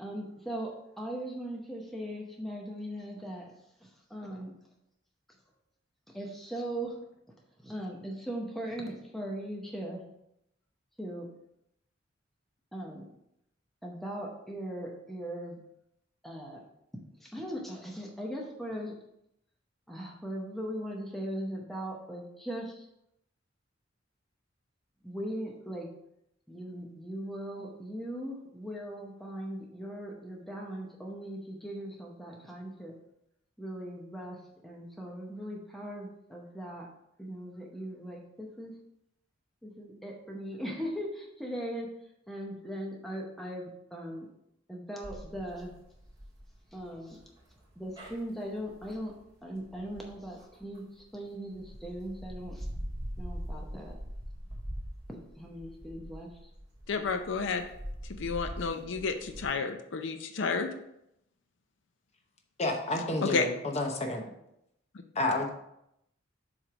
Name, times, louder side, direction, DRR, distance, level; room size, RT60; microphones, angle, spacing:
voice 1, 0.0-3.5 3.8-4.5 6.1-7.0 7.6-10.0 11.0-11.3 12.7-13.1 13.8-15.6 16.2-16.6 17.2-19.0 19.9-22.9 25.0-25.9 26.5-33.0 33.6-36.9 37.2-38.7 39.6-41.9 42.3-44.3 44.7-45.7 46.7-47.2 47.8-49.2 49.4-52.7 53.2-54.0 55.1-56.4, right 1 dB, ahead, -1 dB, 0.8 m, -39 dB
sound 1, 45.0-51.0 51.5-59.5, equal, 20° right, 2.1 m, -43 dB
voice 2, 56.9-57.6 58.0-60.7 63.2-63.5, left 5 dB, 65° left, 7 dB, 0.5 m, -31 dB
voice 3, 62.6-64.3 65.1-65.5, left 1 dB, 35° left, 3 dB, 0.9 m, -30 dB
7.3 x 3.3 x 4.9 m, 0.80 s
head